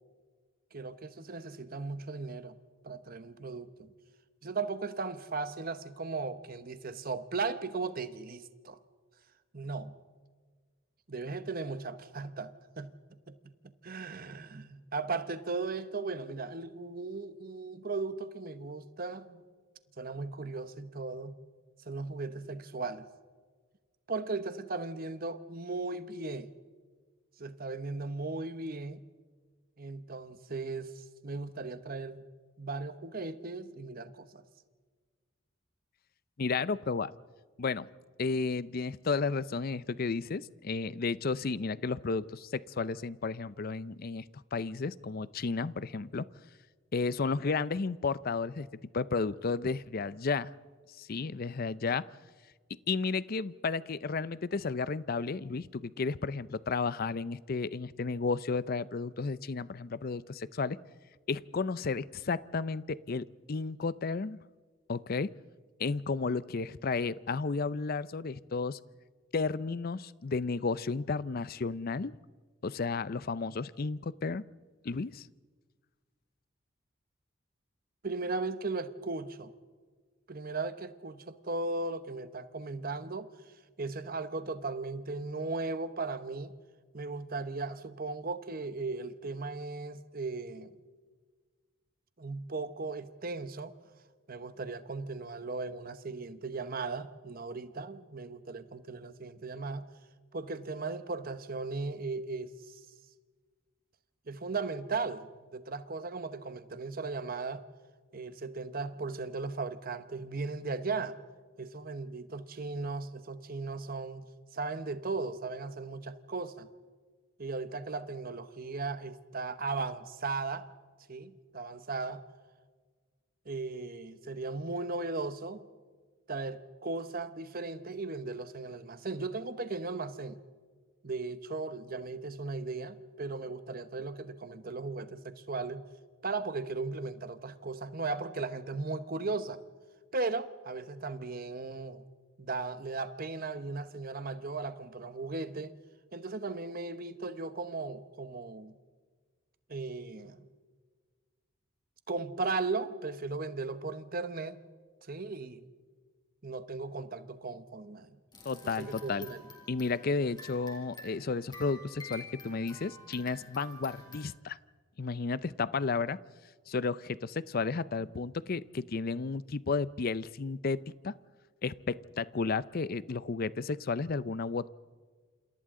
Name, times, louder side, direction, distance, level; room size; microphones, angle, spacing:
voice 1, 0.7-2.6 2.8-3.9 4.4-8.8 9.5-9.9 11.1-12.9 13.3-13.4 13.8-19.4 20.0-21.4 21.9-23.1 24.1-26.5 27.4-29.0 29.8-32.2 32.6-34.4 78.0-79.5 80.3-83.3 83.8-86.5 86.9-90.8 92.2-93.7 94.3-99.9 100.3-102.5 104.3-107.6 108.1-111.2 111.6-116.7 117.4-120.6 121.1-122.2 123.5-125.6 126.3-130.4 131.0-135.8 136.2-139.6 140.1-142.0 142.4-145.7 146.1-148.8 149.7-150.5 152.1-154.6 155.1-155.6 156.4-158.1 158.8-159.4, right 3 dB, 45° right, 1.0 m, -37 dB
voice 2, 36.4-37.1 37.6-37.9 38.2-44.2 44.5-46.3 46.9-48.7 48.9-50.5 51.0-52.1 52.9-60.8 61.3-64.4 64.9-65.3 65.8-68.8 69.3-72.1 72.6-74.4 74.8-75.3 158.4-159.3 159.7-164.6 165.0-166.2 166.7-170.8 171.0-171.1 171.6-174.7, left 4 dB, 50° left, 0.5 m, -32 dB
sound 1, 158.3-164.2, left 2 dB, 20° left, 4.8 m, -49 dB
28.0 x 27.5 x 3.8 m
head